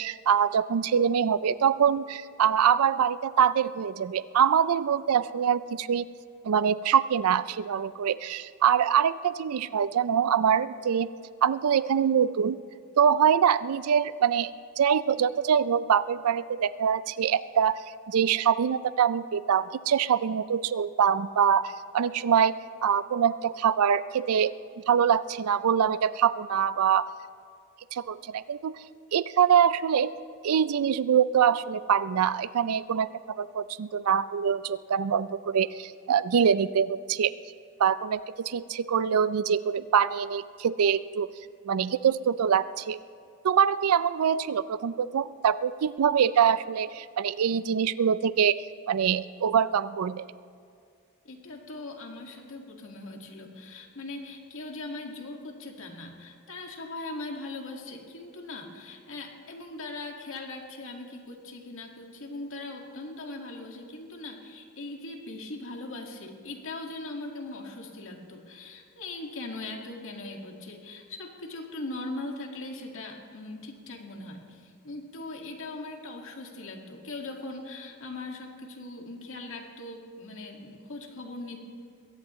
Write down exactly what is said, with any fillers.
আ যখন ছেলে-মেয়ে হবে তখন আ আবার বাড়িটা তাদের হয়ে যাবে। আমাদের বলতে আসলে আর কিছুই মানে থাকে না সেভাবে করে। আর আরেকটা জিনিস হয় জানো আমার যে আমি তো এখানে নতুন। তো হয় না নিজের মানে যাই হোক যত যাই হোক বাপের বাড়িতে দেখা যাচ্ছে একটা যে স্বাধীনতাটা আমি পেতাম, ইচ্ছা স্বাধীন মতো চলতাম বা অনেক সময় আ কোনো একটা খাবার খেতে ভালো লাগছে না, বললাম এটা খাবো না বা ইচ্ছা করছে না। কিন্তু এখানে আসলে এই জিনিসগুলো তো আসলে পারি না। এখানে কোনো একটা খাবার পছন্দ না হলেও চোখ কান বন্ধ করে আ গিলে নিতে হচ্ছে। বা কোনো একটা কিছু ইচ্ছে করলেও নিজে করে বানিয়ে নিয়ে খেতে একটু মানে ইতস্তত লাগছে। তোমারও কি এমন হয়েছিল ১ম, ১ম? তারপর কিভাবে এটা আসলে মানে এই জিনিসগুলো থেকে মানে ওভারকাম করলে? এটা তো আমার সাথেও প্রথমে হয়েছিল। মানে কেউ যে আমায় জোর করছে তা না। তারা সবাই আমায় ভালোবাসছে। কিন্তু না অ্যা এবং তারা খেয়াল রাখছে আমি কি করছি কি না করছি এবং তারা অত্যন্ত আমায় ভালোবাসে। কিন্তু না এই যে বেশি ভালোবাসে এটাও যেন আমার কেমন অস্বস্তি লাগতো। এই কেন এত কেন এগোচ্ছে? সবকিছু একটু নরমাল থাকলে সেটা উম ঠিকঠাক মনে হয়। উম তো এটাও আমার একটা অস্বস্তি লাগতো। কেউ যখন আমার সবকিছু খেয়াল রাখতো, মানে খোঁজ খবর নিত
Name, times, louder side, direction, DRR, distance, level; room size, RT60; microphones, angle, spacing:
voice 1, 0.0-6.1 6.4-11.1 11.4-12.6 13.0-14.5 14.8-17.8 18.1-22.5 22.8-24.5 24.9-27.1 27.9-28.7 29.1-30.1 30.4-33.1 33.4-37.3 37.8-41.3 41.7-43.0 43.4-50.3, right 8 dB, 80° right, 16 dB, 0.4 m, -24 dB
voice 2, 51.2-81.7, left 2 dB, 65° left, 2 dB, 2.0 m, -40 dB
22.5 x 17.5 x 3.1 m, 2.3 s
head